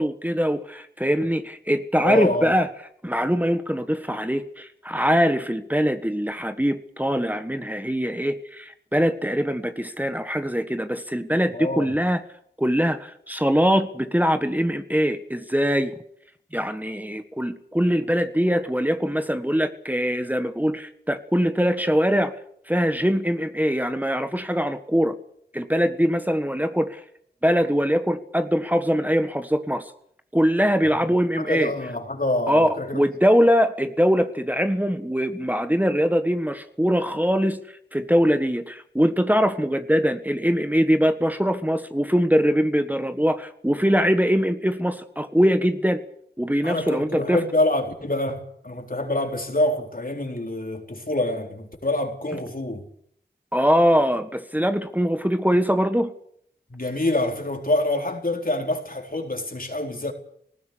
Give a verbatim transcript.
وكده و- فاهمني. انت اه عارف اه بقى معلومة يمكن اضيفها عليك؟ عارف البلد اللي حبيب طالع منها هي ايه؟ بلد تقريبا باكستان او حاجة زي كده، بس البلد دي اه كلها كلها صالات بتلعب الام ام ايه. ازاي؟ يعني كل كل البلد ديت، وليكن مثلا بيقول لك آه، زي ما بقول ت- كل ثلاث شوارع فيها جيم ام ام ايه، يعني ما يعرفوش حاجة عن الكورة. البلد دي مثلا وليكن بلد وليكن قد محافظة من اي محافظات مصر، كلها بيلعبوا ام ام حاجه ايه. ده حاجه كده اه، كده. والدولة الدولة بتدعمهم، وبعدين الرياضة دي مشهورة خالص في الدولة ديت. وانت تعرف مجددا الام ام اي دي بقت مشهورة في مصر، وفي مدربين بيدربوها، وفي لعيبة ام ام اي في مصر اقوياء جدا انا وبينافسوا. لو كنت انت بحب بتفتح العب ايه بقى، انا كنت بحب العب، بس ده كنت ايام الطفوله يعني، كنت بلعب كونغ فو. اه، بس لعبة الكونغ فو دي كويسة برضو. جميل على فكره، كنت انا لحد دلوقتي يعني بفتح الحوض بس مش قوي زي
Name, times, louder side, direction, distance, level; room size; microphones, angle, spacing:
voice 1, 0.0-2.7 3.0-12.2 12.6-15.9 16.5-22.4 22.7-25.2 25.5-27.0 27.4-29.9 30.3-31.7 32.5-37.6 37.9-46.0 46.4-47.4 53.5-56.1, equal, 10° right, 1.5 m, -22 dB
voice 2, 2.0-2.5 11.5-12.0 30.9-31.0 31.4-33.0 46.6-52.8 56.7-60.1, left 1 dB, 55° left, 4.3 m, -26 dB
19.5 x 15.5 x 9.8 m
wide cardioid pair, 45°, 18 cm